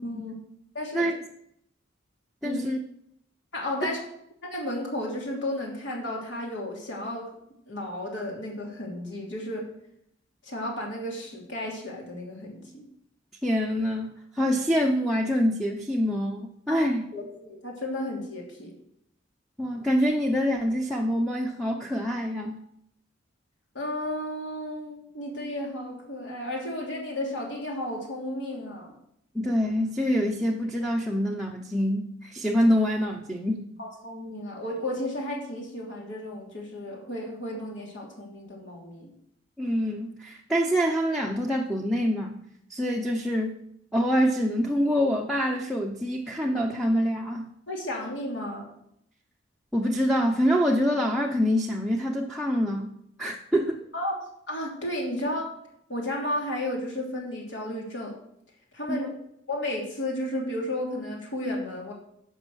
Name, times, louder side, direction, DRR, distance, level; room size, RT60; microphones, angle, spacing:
voice 1, 0.0-0.3 0.7-1.1 2.4-2.6 3.5-4.0 4.5-7.3 7.7-9.7 10.4-12.8 16.7-16.8 17.1-18.7 23.7-28.9 33.8-39.1 47.7-48.7 53.9-54.1 54.5-55.5 55.9-58.2 58.7-59.1 59.5-61.9, left 1 dB, 65° left, -1 dB, 3.0 m, -33 dB
voice 2, 2.4-2.8 13.4-14.1 14.3-17.1 19.6-22.6 29.3-33.7 39.6-42.4 42.7-43.6 43.9-47.5 49.7-52.9 53.2-53.8 58.9-59.1, equal, ahead, 0 dB, 0.8 m, -25 dB
11.0 x 6.2 x 6.2 m, 0.74 s
head